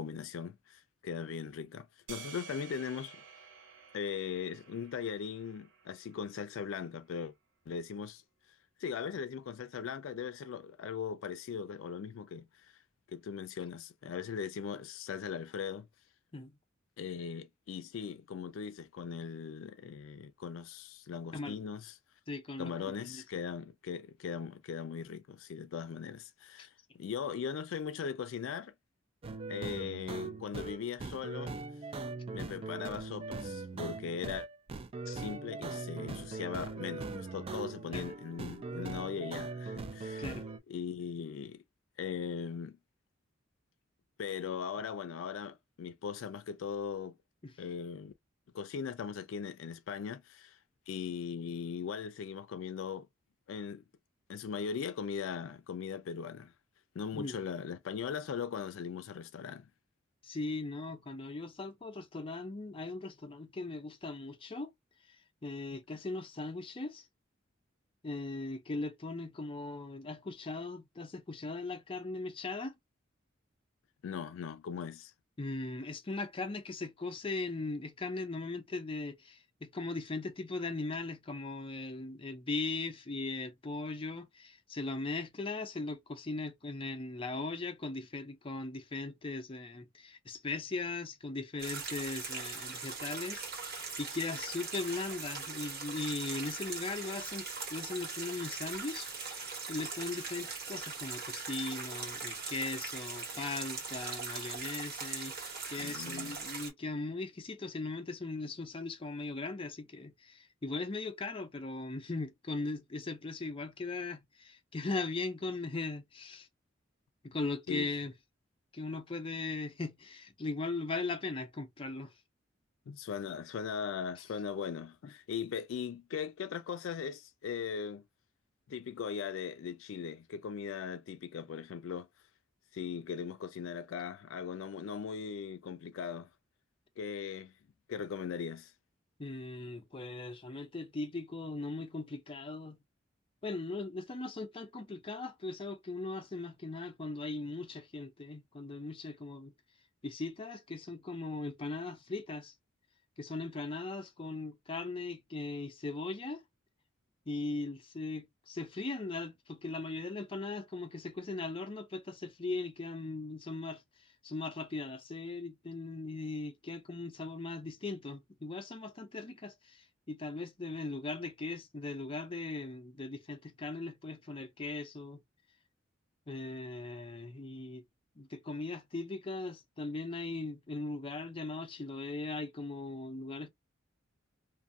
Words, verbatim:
combinación queda bien rica. Nosotros también tenemos eh, un tallarín así con salsa blanca, pero le decimos, sí, a veces le decimos con salsa blanca, debe ser lo- algo parecido o lo mismo que, que tú mencionas. A veces le decimos salsa al Alfredo. Mm. Eh, y sí, como tú dices, con el, eh, con los Camar- langostinos, sí, con los camarones, camarones. quedan, que, quedan, quedan muy ricos, sí, de todas maneras. Sí. Yo, yo no soy mucho de cocinar. Eh, cuando vivía solo, me preparaba sopas porque era simple y se ensuciaba menos, pues to- todo, se ponía en, en en una olla y ya. Claro. Y, em, pero ahora, bueno, ahora mi esposa más que todo eh, cocina, estamos aquí en, en España y igual seguimos comiendo en, en su mayoría comida, comida peruana. No mucho Mm. la, la española, solo cuando salimos al restaurante. Sí, no, cuando yo salgo al restaurante, hay un restaurante que me gusta mucho, eh, que hace unos sándwiches, eh, que le ponen como, ¿has escuchado, has escuchado de la carne mechada? No, no, ¿cómo es? Mm, es una carne que se cose en, es carne normalmente de, es como diferentes tipos de animales, como el, el beef y el pollo, se lo mezcla, se lo cocina en, en la olla con, difer- con diferentes eh, especias, con diferentes eh, vegetales, y queda súper blanda, y, y en ese lugar lo hacen, lo hacen, le ponen un sándwich, y le ponen diferentes cosas como tocino, el queso, palta, mayonesa, y queso, y, y queda muy exquisito. Si normalmente es un, es un sándwich como medio grande, así que igual es medio caro, pero con es- ese precio igual queda, queda bien con, eh, con lo Sí, que, que uno puede, igual vale la pena comprarlo. suena, suena, suena bueno. ¿Y, pe- y qué, qué otras cosas es eh, típico allá de, de Chile? ¿Qué comida típica, por ejemplo, si queremos cocinar acá algo no, mu- no muy complicado? ¿Qué, qué recomendarías? Mm, pues realmente típico, no muy complicado. Bueno, no, estas no son tan complicadas, pero es algo que uno hace más que nada cuando hay mucha gente, cuando hay muchas como visitas, que son como empanadas fritas, que son empanadas con carne que- y cebolla y se, se fríen, la- porque la mayoría de las empanadas como que se cuecen al horno, pero estas se fríen y quedan, son más, son más rápidas de hacer y, tienen- y queda como un sabor más distinto. Igual son bastante ricas y tal vez de- en lugar de queso, de lugar de, de diferentes carnes les puedes poner queso. Eh, y de comidas típicas también hay en un lugar llamado Chiloé, hay como lugares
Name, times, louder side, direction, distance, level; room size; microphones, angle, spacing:
voice 1, 0.0-3.2 3.9-7.3 7.7-8.2 8.8-12.7 13.1-15.9 17.0-21.9 22.6-28.7 29.5-31.5 32.3-34.5 35.1-40.3 40.7-41.6 42.0-42.8 44.2-47.2 47.6-48.1 48.5-50.6 50.9-53.1 53.5-53.8 54.3-56.5 57.0-59.7 74.0-75.1 105.8-106.4 117.7-117.9 122.9-128.0 128.7-132.1 132.7-136.3 137.0-137.5 137.9-138.7, left 7 dB, 85° left, 0.3 m, -39 dB
sound 1, 2.1-6.4, right 6 dB, 75° right, 0.9 m, -51 dB
voice 2, 22.3-23.2 37.9-38.0 40.2-40.4 47.4-47.5 57.1-57.4 60.2-64.7 65.1-65.2 65.4-67.1 68.0-72.7 75.4-116.5 117.2-118.1 118.7-122.1 139.2-142.8 143.4-149.5 150.0-152.5 153.2-156.4 157.3-163.8 164.2-175.2 176.3-177.8 178.2-183.5, left 3 dB, 30° left, 0.5 m, -39 dB
sound 2, 29.2-40.6, right 3 dB, 30° right, 0.3 m, -41 dB
sound 3, 91.6-106.7, right 4 dB, 50° right, 1.5 m, -40 dB
2.6 x 2.5 x 2.5 m
head